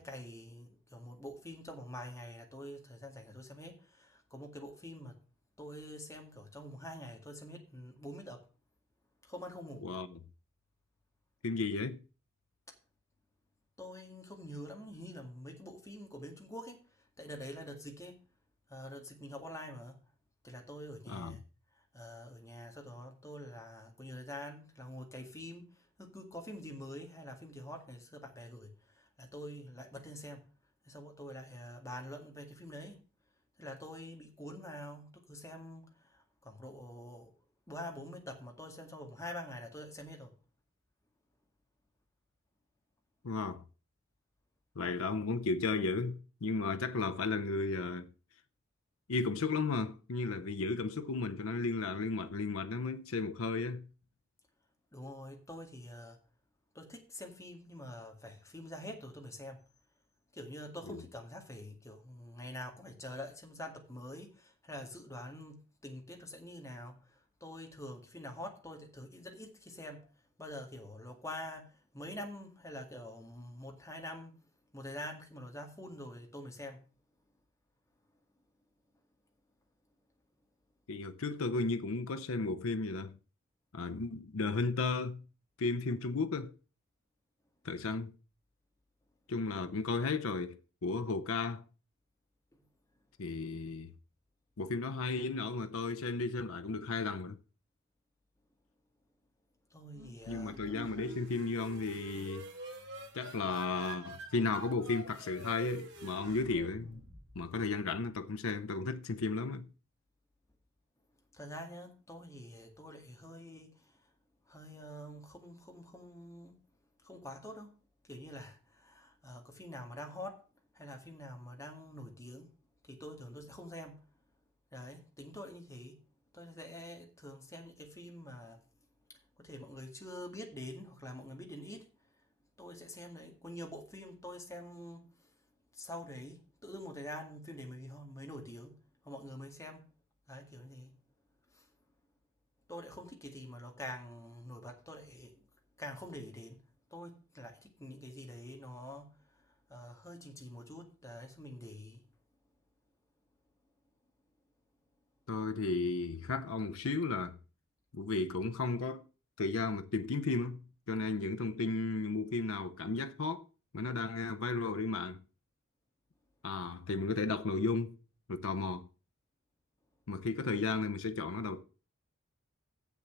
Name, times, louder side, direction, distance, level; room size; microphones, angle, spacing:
voice 1, 0.0-5.2 5.6-8.5 9.2-9.9 12.7-12.8 13.8-18.2 18.7-20.0 20.4-21.4 21.8-30.5 30.8-33.1 33.6-37.3 37.7-40.3 54.9-56.2 56.7-59.6 60.3-70.1 70.4-74.4 74.7-76.8 92.5-92.6 99.7-100.9 111.3-114.0 114.5-116.6 117.0-117.8 118.0-120.4 120.7-122.5 122.8-124.0 124.7-126.0 126.3-128.6 129.1-131.9 132.6-135.3 135.7-138.7 139.0-139.9 140.3-141.0 141.5-141.7 142.7-145.5 145.8-146.6 146.9-152.0, left 1 dB, 15° left, 2.1 m, -47 dB
voice 2, 9.8-10.2 11.4-12.0 21.1-21.4 43.2-43.6 44.8-48.1 49.1-53.9 60.9-61.0 80.9-83.2 83.7-85.2 85.6-86.5 87.6-88.1 89.3-91.6 93.2-93.9 94.6-97.4 100.3-102.4 103.1-107.0 107.4-109.7 155.3-157.4 157.9-159.1 159.4-163.4 163.7-165.2 166.4-168.0 168.3-168.9 170.1-171.6, left 3 dB, 85° left, 0.7 m, -34 dB
sound 1, 99.9-107.6, right 2 dB, 60° right, 2.8 m, -47 dB
7.3 x 7.1 x 6.7 m
head